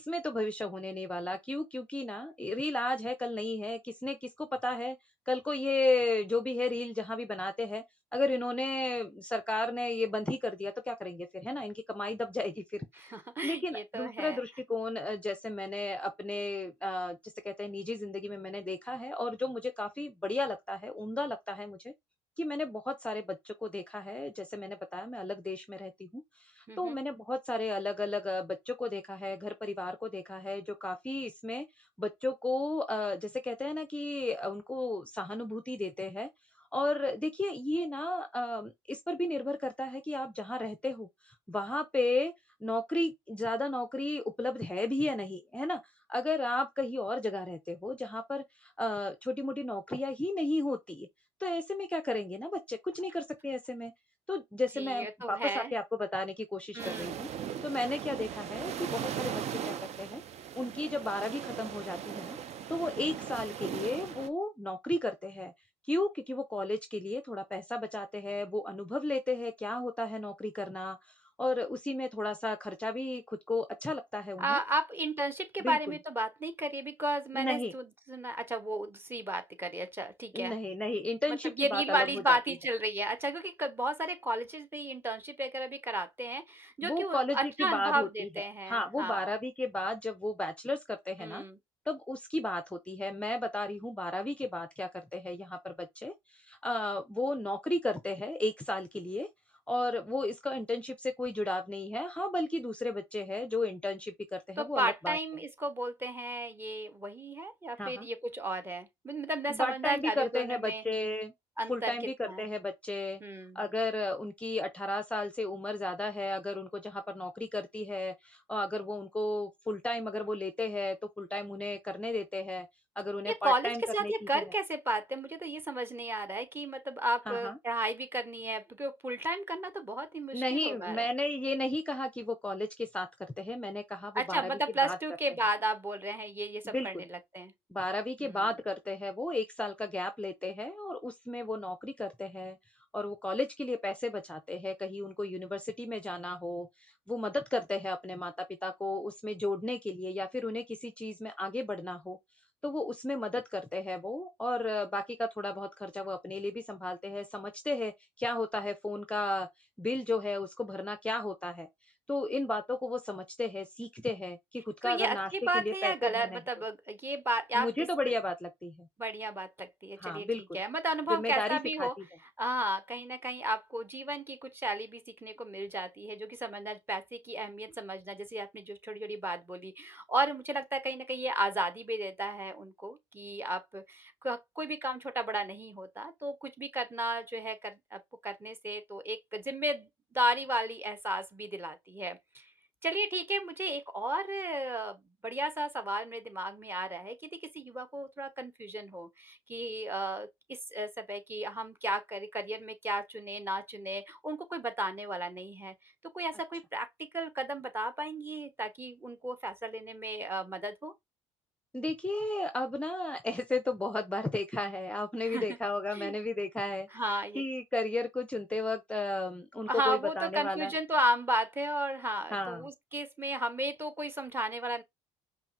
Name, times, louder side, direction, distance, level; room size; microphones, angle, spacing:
voice 1, 0.0-5.0 5.3-7.8 8.1-21.9 22.4-36.3 36.7-42.3 42.6-45.8 46.1-51.1 51.4-53.9 54.3-57.3 57.6-60.2 60.5-62.4 62.7-65.5 65.8-74.6 75.6-75.8 77.3-77.7 80.3-82.4 86.8-88.3 88.7-91.4 91.9-99.3 99.7-105.2 107.8-108.1 109.5-111.3 111.7-113.2 113.5-122.7 123.0-124.4 127.3-127.6 130.3-133.1 133.4-134.5 134.8-135.0 136.6-137.0 137.7-142.6 142.9-148.3 148.6-152.2 152.6-159.5 159.8-161.7 162.1-165.3 165.5-166.4 167.5-168.9 170.0-170.6 171.1-171.9 211.7-216.9 217.3-220.7 222.3-222.7, left 2 dB, 10° left, 0.6 m, -34 dB
voice 2, 13.0-14.4 26.7-27.0 54.7-55.7 56.7-57.2 74.4-80.5 81.4-89.2 91.2-91.6 104.6-110.8 111.6-111.9 112.3-112.4 113.2-113.6 123.3-131.0 134.1-137.5 138.2-138.4 164.8-167.7 168.0-168.1 169.0-171.9 172.4-192.4 192.8-205.7 206.1-206.9 207.1-210.9 215.2-215.4 215.9-216.1 216.9-217.4 219.7-224.8, right 1 dB, 15° right, 1.1 m, -34 dB
sound 1, 56.8-64.3, right 9 dB, 50° right, 0.5 m, -39 dB
5.5 x 2.5 x 2.6 m
hypercardioid pair, 65°, 14 cm